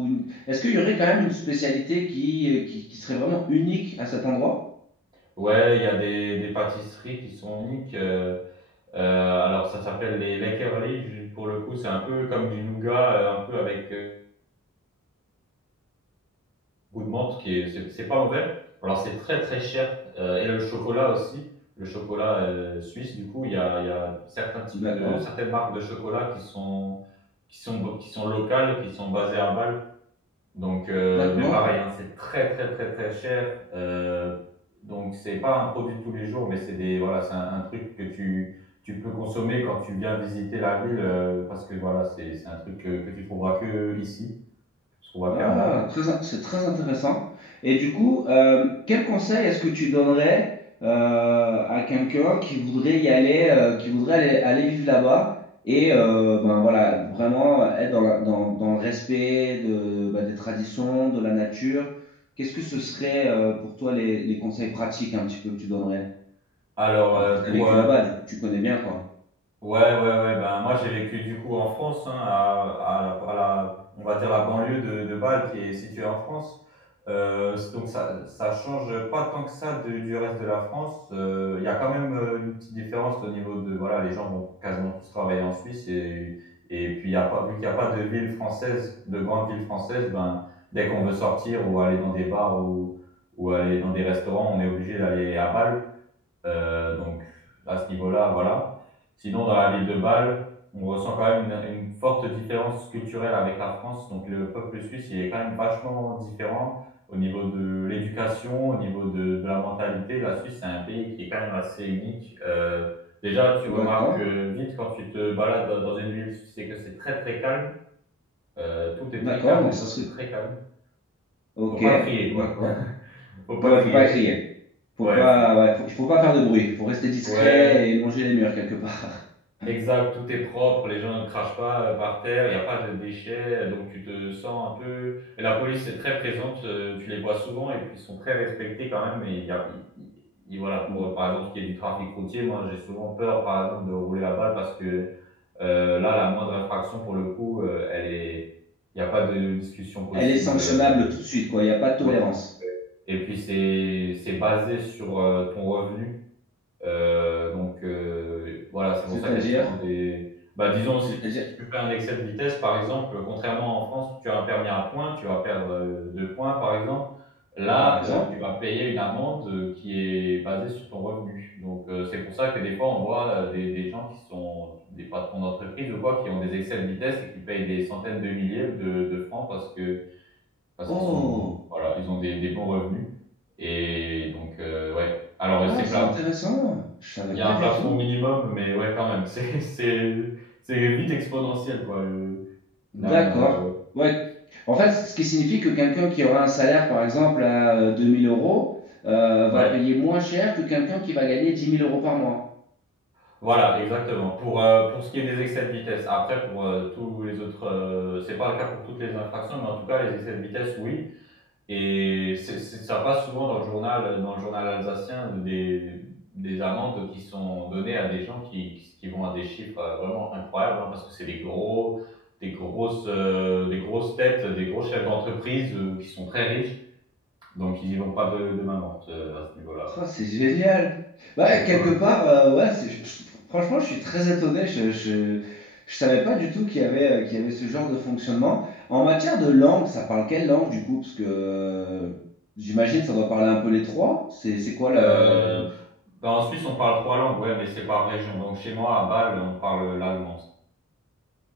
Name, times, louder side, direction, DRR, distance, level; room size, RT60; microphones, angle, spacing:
voice 1, 0.0-4.5 24.7-25.2 31.1-31.6 45.3-50.4 50.8-55.3 55.6-61.8 62.4-66.0 67.4-69.0 113.7-114.2 119.2-120.1 121.6-122.0 122.3-122.8 123.6-124.3 125.0-129.2 129.6-129.7 140.9-141.0 150.1-152.3 159.1-159.6 161.2-161.4 167.8-168.2 180.9-181.5 185.6-188.0 192.9-193.5 193.9-194.1 194.5-198.6 199.0-202.4 229.9-230.9 231.2-233.2 233.5-242.1 242.6-245.6, left 1 dB, 20° left, -5 dB, 0.5 m, -22 dB
voice 2, 5.4-8.4 8.9-14.1 16.9-18.5 18.8-19.9 20.1-21.4 21.8-24.6 24.9-26.9 27.5-29.8 30.5-31.9 32.2-34.3 34.8-38.5 38.8-42.5 42.8-43.0 43.3-44.3 45.1-45.7 66.8-67.9 69.6-76.5 77.1-86.3 86.7-90.4 90.7-92.9 93.4-95.8 96.4-97.1 97.7-98.6 99.2-100.4 100.7-106.7 107.1-110.3 110.6-112.1 112.4-112.8 113.2-116.3 116.6-117.7 118.6-119.8 120.2-120.5 121.7-122.9 123.2-124.1 125.0-125.2 127.2-127.8 129.6-135.1 135.4-140.1 140.5-145.0 145.5-148.4 148.9-151.1 152.0-152.1 152.6-152.7 153.1-156.1 156.8-160.2 160.6-161.4 161.7-167.0 167.6-172.1 172.3-174.0 174.3-177.1 177.5-180.0 180.8-183.0 183.6-185.1 185.4-186.1 187.3-192.4 193.0-193.7 199.5-199.7 203.4-211.0 211.7-218.7 219.0-221.9 222.4-226.7 227.5-229.9 231.7-231.9 244.9-245.6 246.2-250.4, equal, 20° right, -7 dB, 1.2 m, -26 dB
3.3 x 2.7 x 2.4 m, 0.63 s
head